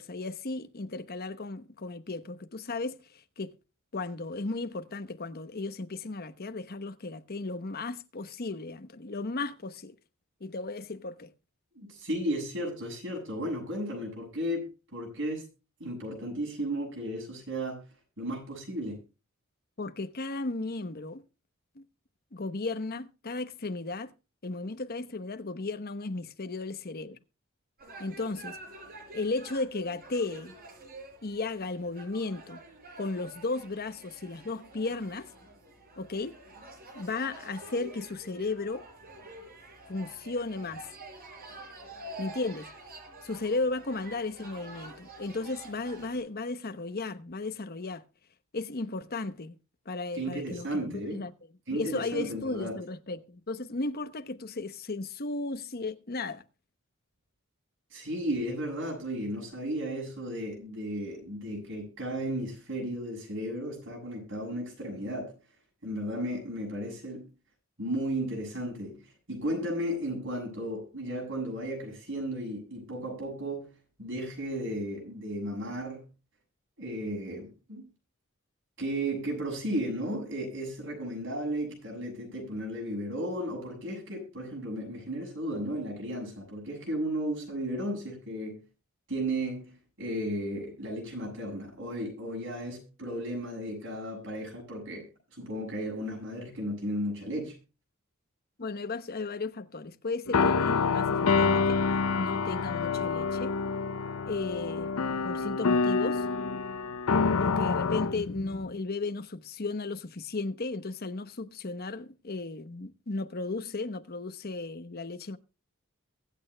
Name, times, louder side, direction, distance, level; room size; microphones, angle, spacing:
voice 1, 0.0-3.5 3.9-9.9 10.4-11.3 19.8-21.2 21.8-21.9 22.3-24.1 24.4-27.2 28.0-28.6 29.1-30.5 31.2-32.6 33.0-35.3 36.0-36.4 36.9-38.8 39.9-40.9 42.2-42.7 43.2-48.0 48.5-49.6 49.9-51.3 51.7-56.4 98.6-101.8 102.2-103.5 104.2-104.9 105.2-106.3 107.4-115.4, left 3 dB, 45° left, 1.0 m, -35 dB
voice 2, 11.8-14.6 14.9-15.4 15.8-17.8 18.2-19.0 50.1-51.2 51.7-52.8 57.9-65.3 65.8-67.3 67.8-73.7 74.0-76.0 76.8-77.8 78.8-88.6 89.1-97.6, right 1 dB, 60° right, 7.4 m, -34 dB
sound 1, 27.8-46.2, right 1 dB, 45° right, 5.4 m, -47 dB
sound 2, 100.3-108.8, left 4 dB, 75° left, 0.6 m, -27 dB
23.5 x 8.8 x 2.2 m
head